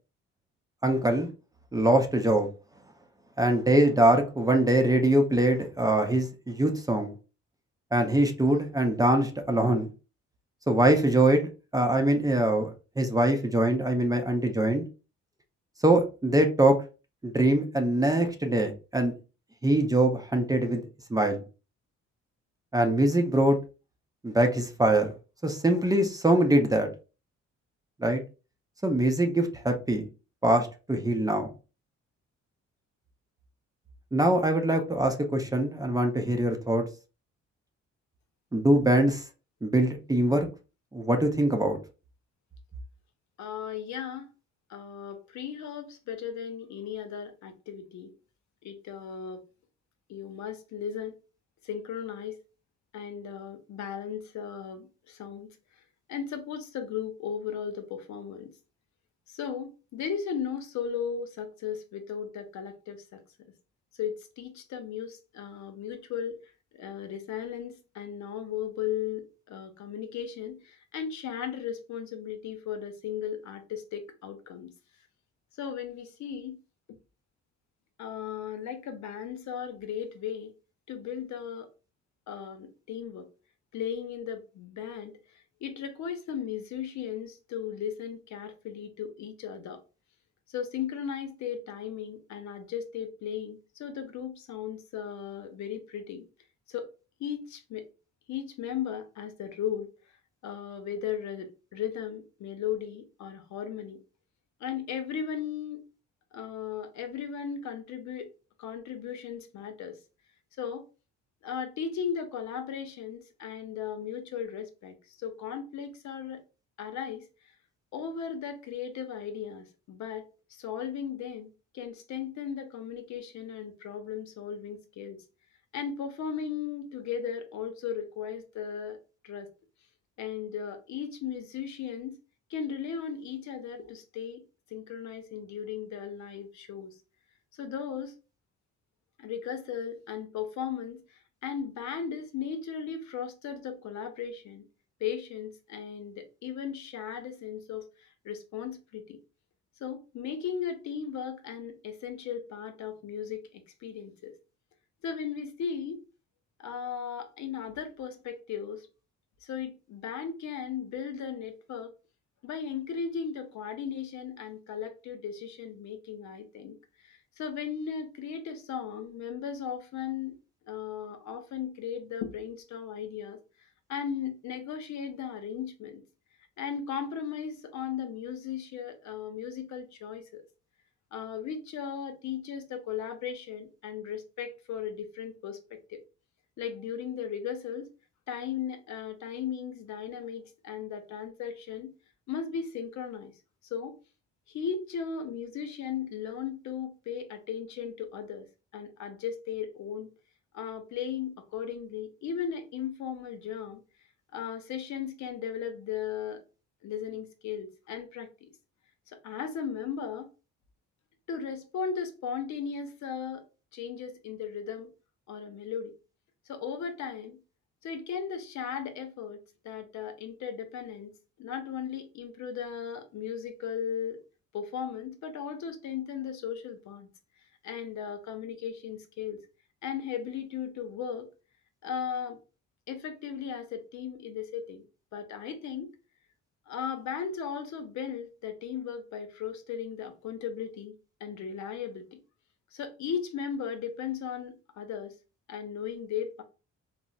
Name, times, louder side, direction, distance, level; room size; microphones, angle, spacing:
voice 1, 0.8-1.3 1.7-2.5 3.4-7.1 7.9-9.9 10.7-14.8 15.8-16.8 17.2-19.1 19.6-20.8 21.1-21.4 22.7-23.6 24.2-25.1 25.4-26.9 28.0-28.2 28.8-30.1 30.4-31.5 34.1-36.9 38.5-39.2 39.6-40.5 40.9-41.8, right 1 dB, 10° right, 0.5 m, -23 dB
voice 2, 43.4-44.3 44.7-48.1 48.6-49.4 50.1-51.1 51.6-52.4 52.9-55.5 56.1-58.5 59.3-63.2 64.0-66.4 66.7-74.7 75.6-76.6 78.0-80.5 80.9-81.7 82.3-83.3 83.7-85.1 85.6-89.8 90.5-96.3 96.7-96.9 97.2-97.8 98.3-99.9 100.4-104.0 104.6-105.8 106.3-108.3 108.6-110.0 110.6-110.8 111.4-116.4 116.8-117.3 117.9-120.2 120.5-121.5 121.7-125.2 125.7-129.0 129.2-129.5 130.2-132.2 132.5-134.4 134.7-136.9 137.6-138.1 139.2-144.7 145.0-147.8 148.2-149.2 149.8-154.3 155.0-156.0 156.6-158.9 159.4-161.9 162.4-166.8 167.0-170.4 170.7-173.4 173.9-176.0 176.6-180.4 181.1-185.6 185.9-186.0 186.6-187.9 188.3-191.9 192.3-193.3 193.7-194.0 194.5-198.5 198.7-200.1 200.5-203.8 204.3-206.4 206.8-208.5 209.2-210.3 211.3-213.4 213.7-214.9 215.3-215.9 216.5-217.4 217.8-221.1 221.4-224.2 224.5-227.1 227.6-229.4 229.8-231.3 231.8-232.4 232.9-234.8 235.1-235.9 236.7-240.9 241.2-242.2 242.7-245.1 245.5-246.4, left 8 dB, 75° left, 0.7 m, -36 dB
3.9 x 2.0 x 2.3 m
cardioid pair, 100°, 29 cm